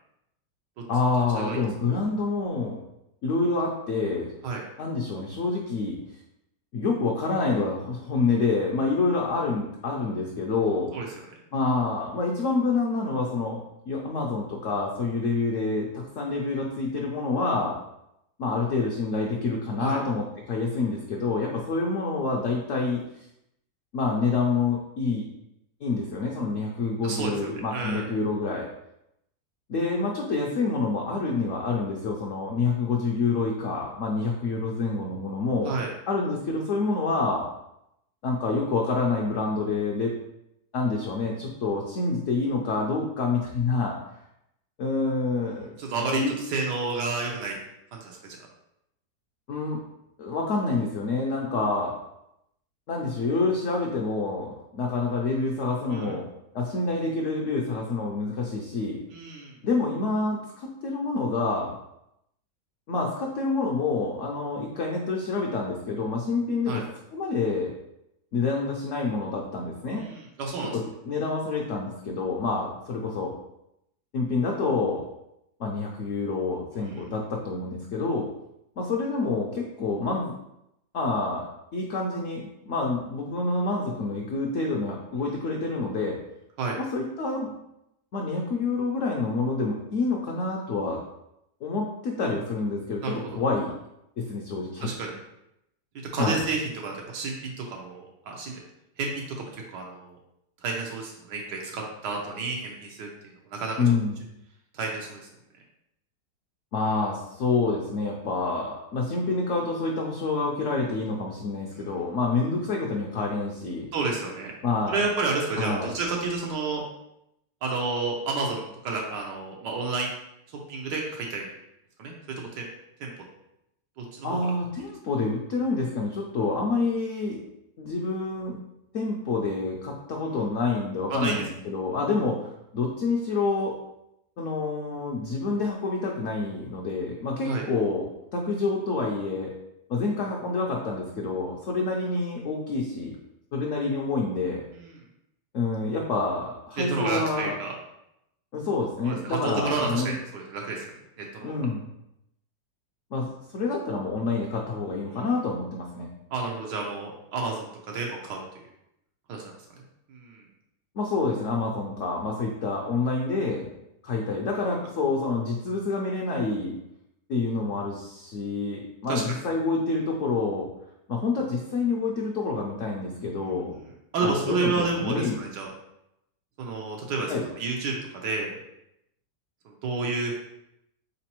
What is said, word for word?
どっちどちらああ、でもがいいですか？ブランドも色々あって、はい。なんでしょうね、正直よくわからないのがほ本音で、ま、色々あるんあるんですけど、そうですよね。まあ、ま、一番無難なのはその、よ Amazon とかそういうレビューでたくさんレビューがついてるものは、ま、ある程度信頼できるかはい。なと思って買いやすいんですけど、やっぱそういうものは大体、まあ、値段もいいいいんですよね。そのにひゃくごじゅう、そうですよね。ま、さんびゃくうん。ユーロぐらい。で、ま、ちょっと安いものもあるにはあるんですよ。そのにひゃくごじゅうユーロ以下、ま、にひゃくユーロ前後のものもはい。あるんですけど、そういうものは、なんかよくわからないブランドで、で、なんでしょうね、ちょっと信じていいのかどうかみたいな、うーん、ちょっとあまりちょっと性能が良くない感じですか？じゃあ。うん、わかんないんですよね。なんか、なんでしょう、色々調べても、なかなかレビュー探すのうん。も、あ、信頼できるレビュー探すのも難しいし、うーん。でも今使ってるものが、まあ、使ってるものも、あの、いっかいネットで調べたんですけど、ま、新品でもはい。そこまで値段がしないものだったんですね。うーん、あ、そうちょっとなんすか。値段忘れたんですけど、まあ、それこそ、新品だと、ま、にひゃくユーロ前後だうん。ったと思うんですけど、ま、それでも結構まんまあ、いい感じに、まあ、僕の満足のいく程度には動いてくれてるので、はい。ま、そういった、ま、にひゃくユーロぐらいのものでもいいのかなとは思ってたりはするんですけど、ちょっとなるほど。怖いですね、正直。確かに。そういった家電はい。製品とかってやっぱ新品とかも、あ、しんべ返品とかも結構あの、大変そうですもんね。いっかい使った後に返品するっていうのもなかなかちょっと、じゅうん。大変そうですもんね。まあ、そうですね、やっぱ、ま、新品で買うとそういった保証が受けられていいのかもしんないすけど、まあ、めんどくさいことには変わりないし、そうですよね。それはやっまぱりあれですか、あ、じゃあ、どはい。ちらかというとその、あの、Amazon とかなんかあの、ま、オンラインショッピングで買いたいすかね？それともて店舗、どっちの方がああ、店舗で売ってるんですかね。ちょっとあんまり自分、店舗で買ったことないんでわあ、かんないんないんですか。ですけど、あ、でも、どっちにしろ、その、自分で運びたくないので、ま、結はい。構卓上とはいえ、ま、前回運んで分かったんですけど、それなりに大きいし、それなりに重いんで、うん。うん、やっぱ配送ネットの方が楽というがかうん、そうですね。そうですね、だから、運んでもらうのは確かにめそうですね、楽ですよね、ネットの方が。うん。ま、それだったらもうオンラインで買った方がいいのかなとは思ってますね。あ、なるほど、じゃあもう Amazon とかで、ま、買うという形なんですかね。うん。ま、そうですね、Amazon か、ま、そういったオンラインで買いたい。だからこそ、その実物が見れないっていうのもあるし、ま、実確かに。際動いているところを、ま、ほんとは実際に動いているところが見たいんですけうど、ーん。あ、でま、もそれはでそういうのちょっと無理もあれですかね、じゃあ、その、例えばですけど、はい。その YouTube とかでそのどういう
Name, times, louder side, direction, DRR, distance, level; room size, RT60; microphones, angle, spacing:
voice 1, 0.9-2.8 3.2-4.3 4.8-6.0 6.7-10.9 11.5-13.6 13.9-17.8 18.4-23.0 23.9-25.3 25.8-28.7 29.7-35.7 36.1-37.5 38.2-40.2 40.7-44.0 44.8-46.4 49.5-49.8 50.2-52.0 52.9-56.3 56.5-59.0 59.6-61.7 62.9-66.8 67.1-67.7 68.3-70.1 70.7-73.3 74.1-75.1 75.6-78.3 78.8-80.3 80.9-81.5 81.7-86.2 86.8-87.5 88.1-91.0 91.6-93.7 94.2-94.9 96.2-96.4 103.8-104.2 106.7-113.9 114.6-115.0 115.6-115.9 124.2-127.4 127.8-128.6 128.9-132.5 132.7-133.8 134.4-138.0 138.3-139.5 139.9-143.2 143.5-144.6 145.5-147.5 148.5-150.2 151.4-151.9 153.1-156.1 160.9-163.6 164.0-166.8 167.3-170.7 171.1-173.8 174.2-175.4 177.3-177.4, left 3 dB, 65° left, -1 dB, 0.7 m, -27 dB
voice 2, 27.0-27.3 27.7-28.1 35.6-35.9 45.8-47.6 47.9-48.4 55.9-56.1 59.1-59.6 66.7-66.8 70.0-70.7 76.9-77.1 86.6-86.8 93.0-93.4 94.8-95.1 96.1-98.6 99.0-100.2 100.6-103.1 103.5-103.7 104.7-105.3 111.7-112.0 113.9-114.5 114.9-116.8 117.6-120.1 120.7-121.5 122.0-122.7 123.0-123.1 124.0-124.5 131.1-131.4 137.4-137.6 146.8-147.7 149.1-150.9 151.2-151.7 155.1-155.2 156.3-158.5 159.3-159.5 160.1-160.4 169.1-169.4 173.4-173.8 174.1-175.7 176.6-178.5 179.6-180.3, right 3 dB, 90° right, -1 dB, 1.4 m, -30 dB
4.1 x 3.8 x 2.9 m, 0.82 s
omnidirectional pair, 1.8 m